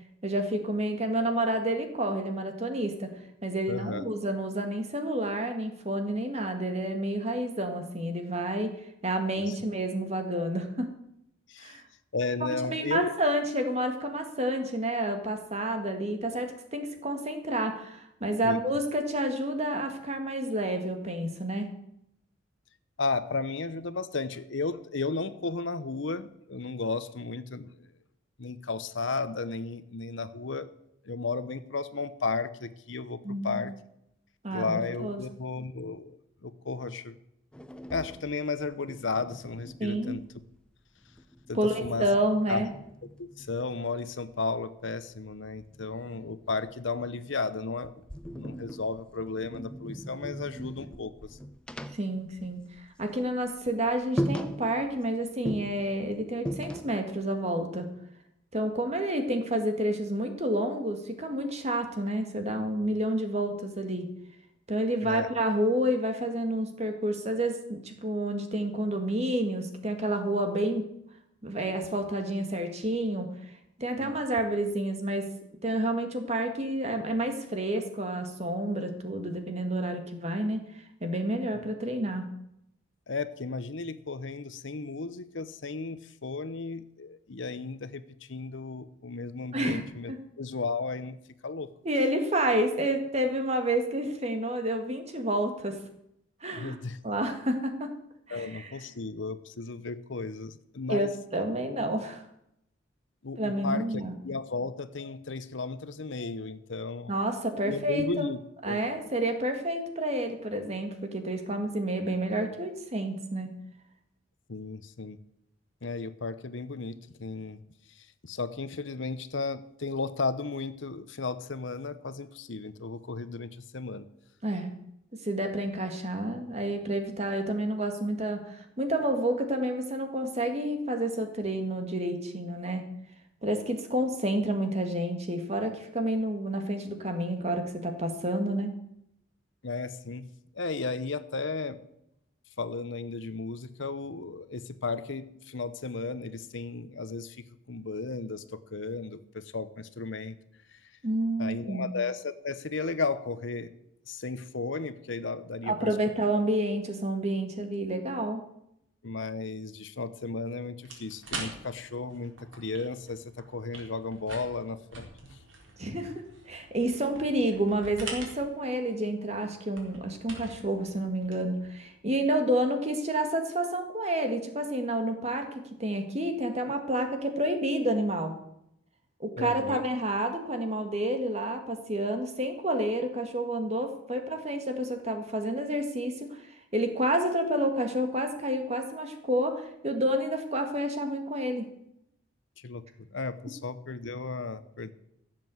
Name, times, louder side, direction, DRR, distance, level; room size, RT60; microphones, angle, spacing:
voice 1, 0.2-3.1 3.4-8.7 9.0-10.9 11.6-11.8 12.7-21.7 33.2-33.6 34.4-35.2 39.8-40.2 41.5-42.7 51.9-57.9 58.5-64.1 64.7-70.9 71.4-73.3 73.8-75.3 75.6-82.3 89.5-90.2 91.8-95.8 96.4-96.8 97.0-97.9 98.3-98.7 100.9-102.2 103.4-104.1 107.1-108.3 108.6-113.5 124.4-124.7 125.2-132.9 133.4-138.8 151.0-151.9 155.7-158.4 165.8-175.5 175.8-178.3 179.2-191.6, right 1 dB, 35° right, 6 dB, 1.9 m, -29 dB
voice 2, 3.7-4.0 9.4-9.6 11.5-11.8 12.1-13.1 18.4-18.6 23.0-27.7 28.4-30.7 31.0-33.7 34.5-36.2 36.4-37.2 37.9-40.2 41.5-42.1 42.5-42.6 43.2-48.0 48.3-51.1 65.0-65.3 74.0-74.2 81.5-81.6 83.1-88.0 88.3-91.2 91.4-91.7 96.5-97.0 98.3-101.1 103.2-107.1 107.6-108.4 108.7-109.1 114.5-115.2 115.8-117.6 118.2-124.1 139.6-140.3 140.5-141.9 142.6-147.4 147.7-148.4 148.7-150.4 151.4-153.7 154.1-155.9 159.0-165.1 179.4-179.8 192.6-194.9, left 4 dB, 75° left, 14 dB, 0.9 m, -34 dB
sound 1, 37.5-40.7 41.0-43.9 45.3-47.3 47.7-53.0 53.3-53.4 53.8-53.9 54.2-55.1 55.4-57.2, equal, 5° left, 0.6 m, -39 dB
sound 2, 160.8-172.0, right 3 dB, 80° right, 4.1 m, -45 dB
16.0 x 7.7 x 7.7 m, 0.78 s
head